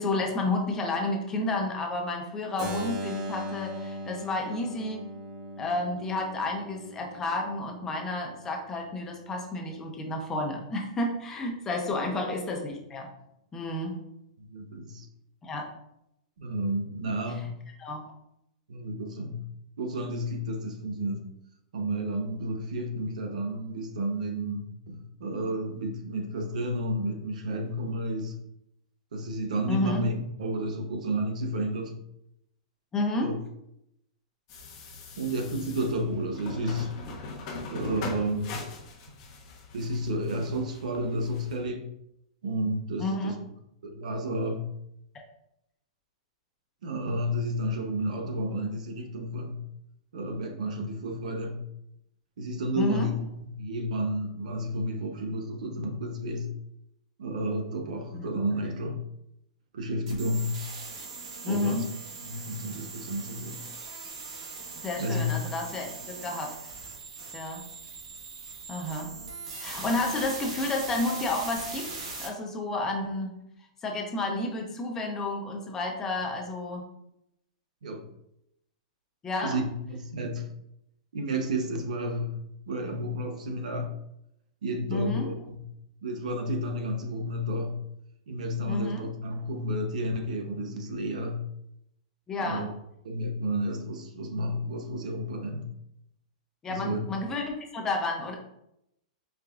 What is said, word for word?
So lässt man Hund nicht alleine mit Kindern, aber mein früherer Hund, den ich hatte, das war easy. Ähm, die hat einiges ertragen und meiner sagt halt, nö, das passt mir nicht und geht nach vorne. Das heißt, so einfach ist das nicht mehr. Mhm. Das ist, ja. Ähm, na, genau. Gott sei Dank. Gott sei Dank, das Glück, dass das funktioniert. Haben wir ja dann ein bisschen gefürchtet, wie dann, bis dann eben äh, mit, mit Kastrieren und mit, mit Schneiden gekommen ist, dass sie sich dann nicht mehr mengen, aber das hat Gott sei Dank nichts verändert. Mhm. Und er fühlt sich dort auch wohl. Also es ist, äh, das ist so ein Ersatzfahrer und Ersatzherri. Und das, mhm. das, also, äh, das ist dann schon mit dem Auto, wenn man in diese Richtung fahren, äh, merkt man schon die Vorfreude. Es ist dann nur mhm. jemand, wenn sie von mir verabschieden muss, dann tut sie noch kurz weh. Uh, da braucht er dann eine Eichel Beschäftigung. Mhm. Sehr schön, also da hast du ja echt Glück gehabt. Ja. Aha. Und hast du das Gefühl, dass dein Hund dir auch was gibt? Also so an, ich sag jetzt mal, Liebe, Zuwendung und so weiter, also... Ja. Ja? Also ich, halt, ich merke es jetzt, das war, war ein Wochenlauf-Seminar, jeden Tag. Mhm. Jetzt war natürlich dann die ganze Woche nicht da. Ich merke es dann, wenn ich auf dort ankomme, bei der Tierenergie und es ist leer. Ja. Da merkt man dann erst, was, was, man, was, was ich abnehme. Ja, man, man gewöhnt sich so daran, oder?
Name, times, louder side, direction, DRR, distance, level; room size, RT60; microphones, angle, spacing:
voice 1, 0.0-5.1 5.6-13.1 13.5-14.0 15.4-15.7 17.8-18.0 29.7-30.0 32.9-33.3 43.0-43.3 52.8-53.1 58.1-58.3 61.5-61.9 64.7-66.5 67.3-67.6 68.7-69.1 69.6-73.3 73.8-76.8 79.2-79.6 84.9-85.3 88.7-89.0 92.3-92.6 96.6-97.4 97.7-98.4, left 2 dB, 15° left, 2 dB, 0.5 m, -31 dB
Keyboard (musical), 2.6-8.4, equal, 45° right, 1.3 m, -38 dB
voice 2, 14.4-15.1 16.4-17.5 18.7-19.4 19.8-21.3 21.7-28.4 29.1-30.1 30.4-32.0 33.1-33.3 35.2-36.9 37.7-38.5 39.7-41.9 42.4-43.4 43.8-44.7 46.8-49.6 50.1-51.6 52.4-53.1 53.5-56.5 57.2-59.0 59.7-60.5 61.4-61.8 62.3-63.6 65.0-65.3 77.8-78.1 79.4-80.5 81.1-82.4 82.7-83.9 84.6-85.6 86.0-87.8 88.3-91.5 92.4-92.7 93.0-95.7 96.7-97.0, equal, 90° right, 4 dB, 0.8 m, -31 dB
sound 1, 34.5-41.6, left 3 dB, 35° left, 1.0 m, -42 dB
sound 2, 60.1-72.3, right 4 dB, 65° right, 1.4 m, -40 dB
4.7 x 3.4 x 2.4 m, 0.80 s
supercardioid pair, 170°, 4 cm